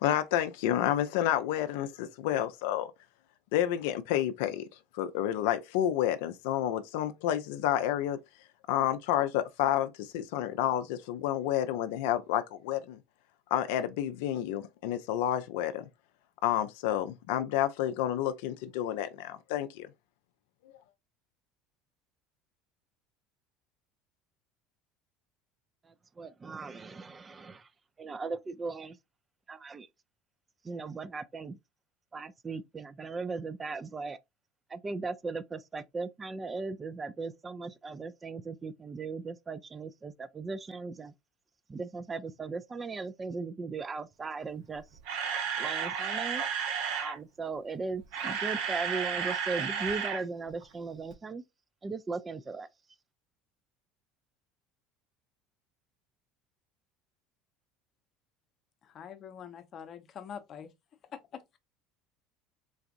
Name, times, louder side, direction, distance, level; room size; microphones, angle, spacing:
voice 1, 0.0-2.9 3.5-4.7 4.9-8.2 8.7-13.0 13.5-15.9 16.4-19.9, left 11 dB, 70° left, 0.4 m, -30 dB
voice 2, 26.2-27.7 28.0-29.0 29.5-29.9 30.6-31.6 32.1-34.2 34.7-41.1 41.7-44.8 45.6-46.4 46.9-51.4 51.8-52.7, right 4 dB, 25° right, 0.4 m, -38 dB
Camera, 44.8-47.2 47.9-50.2 50.5-50.6 51.1-51.2, right 7 dB, 65° right, 0.7 m, -32 dB
voice 3, 58.8-60.7 61.1-61.6, left 8 dB, 45° left, 0.7 m, -45 dB
3.9 x 2.4 x 2.5 m
hypercardioid pair, 75°, 0 cm